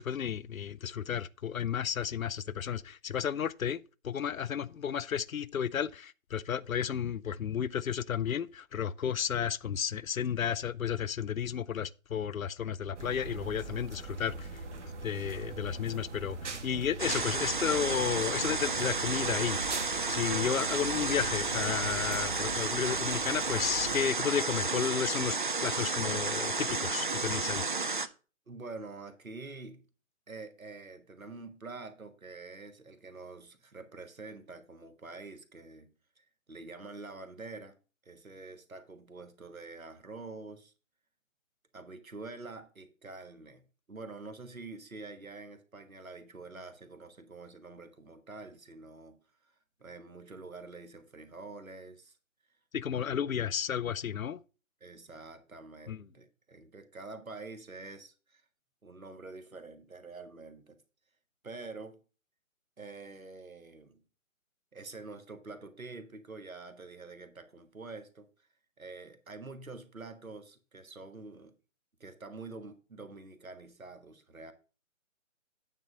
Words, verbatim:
puede ni, ni disfrutar. Hay masas y masas de personas. Si vas al norte, poco más, hacemos un poco más fresquito y tal, pero las playas son pues muy preciosas también, rocosas, con sendas, puedes hacer senderismo por las, por las zonas de la playa y luego ya también disfrutar de, de las mismas. Pero y eso, pues esto, esto de, de la comida ahí. Si yo hago un viaje a la República Dominicana, pues ¿qué, qué podría comer? ¿Cuáles son los platos como típicos que tenéis ahí? Bueno, aquí eh, eh, tenemos un plato que es el que nos representa como país, que le llaman la bandera. Ese está compuesto de arroz, habichuela y carne. Bueno, no sé si, si allá en España la habichuela se conoce con ese nombre como tal, sino en muchos lugares le dicen frijoles. Sí, como alubias, algo así, ¿no? Exactamente. Mm. En que cada país es un nombre diferente realmente. Pero eh, ese es nuestro plato típico, ya te dije de qué está compuesto. Eh, hay muchos platos que son, que están muy dom- dominicanizados realmente.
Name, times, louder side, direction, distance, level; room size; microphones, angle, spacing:
voice 1, 0.0-14.6 15.0-19.6 20.1-27.7 52.7-54.4 55.9-56.1, left 8 dB, 80° left, 0.6 m, -33 dB
Light rain in house, 13.0-24.1, right 3 dB, 60° right, 1.3 m, -42 dB
sound 1, 17.0-28.1, right 4 dB, 40° right, 0.4 m, -32 dB
voice 2, 28.5-29.8 30.3-37.7 38.0-40.7 41.7-43.6 43.9-49.5 49.8-52.2 52.9-53.1 54.8-58.4 58.8-60.8 61.4-62.0 62.8-64.0 64.7-68.3 68.8-71.5 72.0-74.5, right 3 dB, 85° right, 1.4 m, -46 dB
9.0 x 3.9 x 6.3 m
figure-of-eight pair, 145°, 40 cm